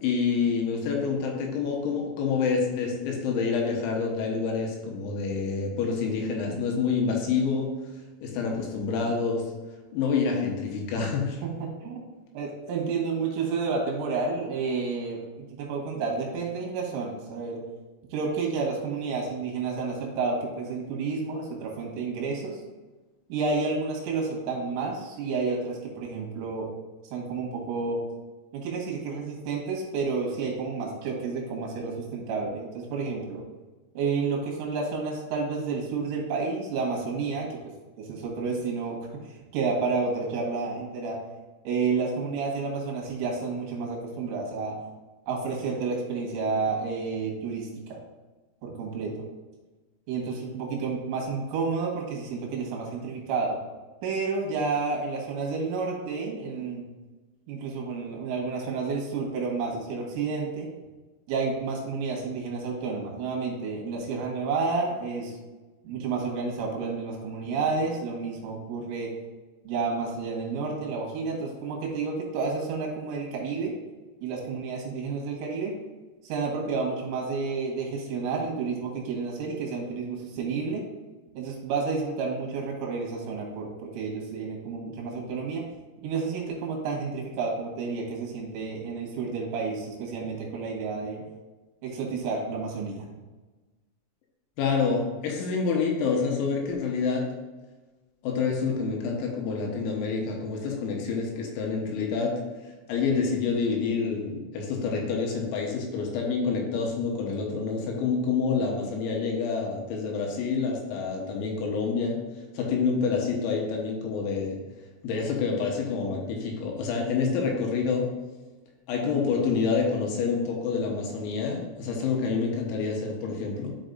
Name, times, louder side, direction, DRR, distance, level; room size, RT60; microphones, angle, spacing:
voice 1, 0.0-7.8 8.2-9.5 9.9-11.4 94.6-97.4 98.2-102.4 102.9-112.2 112.5-114.6 115.0-118.1 118.9-123.8, left 5 dB, 80° left, 0 dB, 3.2 m, -27 dB
voice 2, 11.4-12.0 12.3-15.2 15.6-17.6 18.1-22.6 23.3-26.7 27.1-28.0 28.5-33.4 34.0-37.6 38.0-39.0 39.5-41.2 41.7-44.8 45.3-48.0 48.6-49.1 50.1-53.6 54.0-56.9 57.5-60.7 61.3-65.4 65.8-69.1 69.7-73.8 74.2-75.7 76.2-80.8 81.4-85.6 86.0-91.2 91.8-93.1, right 4 dB, 80° right, 0 dB, 3.9 m, -30 dB
12.0 x 5.4 x 2.6 m, 1.2 s
omnidirectional pair, 5.8 m